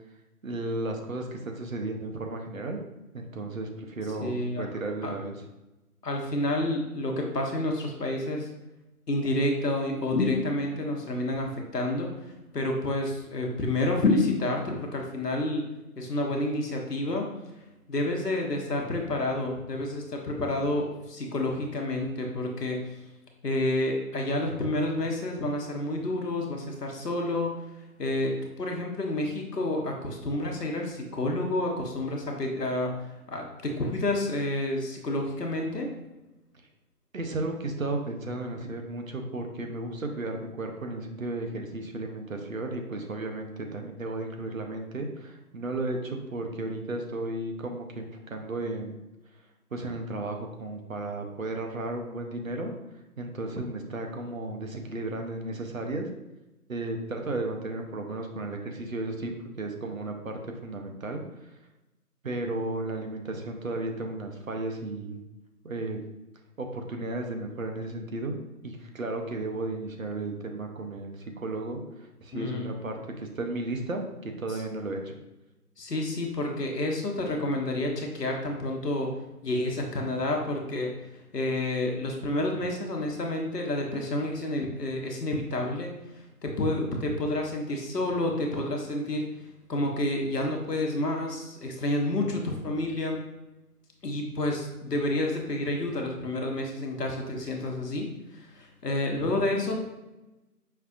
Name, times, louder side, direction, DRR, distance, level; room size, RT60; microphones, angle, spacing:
voice 1, 0.4-2.8 3.1-5.3 37.1-49.0 49.7-52.7 53.2-56.1 56.7-61.5 62.2-65.2 65.6-66.0 66.6-68.4 68.6-75.2, right 2 dB, 60° right, 3 dB, 0.7 m, -34 dB
voice 2, 4.2-4.6 5.0-5.1 6.0-8.5 9.1-12.1 12.5-15.7 16.0-17.3 17.9-22.9 23.4-27.5 28.0-33.0 33.3-35.9 72.3-72.7 74.5-74.6 75.8-79.1 79.4-80.9 81.3-85.9 86.4-89.3 89.7-93.2 94.0-99.8, left 1 dB, 85° left, 1 dB, 1.0 m, -29 dB
sound 1, 10.1-11.0 14.0-14.9, left 4 dB, 65° left, 0.5 m, -26 dB
5.5 x 2.5 x 2.3 m, 0.98 s
figure-of-eight pair, 165°, 46 cm